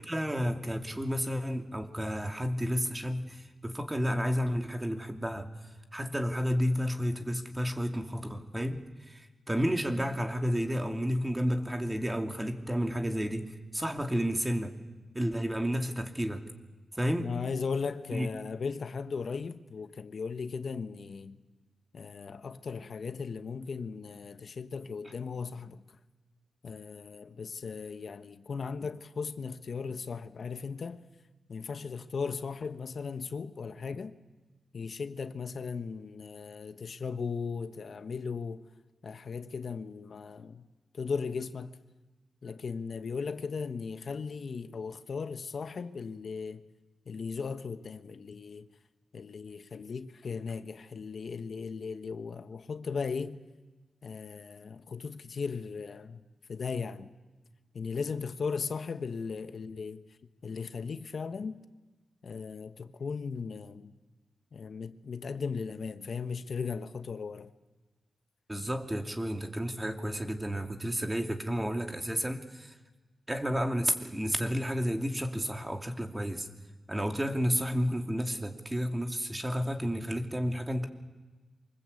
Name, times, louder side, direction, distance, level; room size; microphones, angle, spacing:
voice 1, 0.0-5.5 5.9-8.8 9.1-14.7 15.1-16.4 16.9-17.3 18.1-18.3 68.5-72.7 73.3-76.5 76.9-80.9, equal, 15° right, 2.7 m, -31 dB
voice 2, 17.2-21.4 21.9-25.8 26.6-31.0 31.5-34.1 34.7-38.7 39.0-40.7 40.9-41.8 42.4-46.6 47.1-48.7 49.1-53.4 54.0-56.2 56.5-57.1 57.7-60.0 60.4-61.6 62.2-63.9 64.5-67.5, left 5 dB, 60° left, 1.2 m, -37 dB
27.0 x 24.5 x 8.5 m
wide cardioid pair, 90°, 0 cm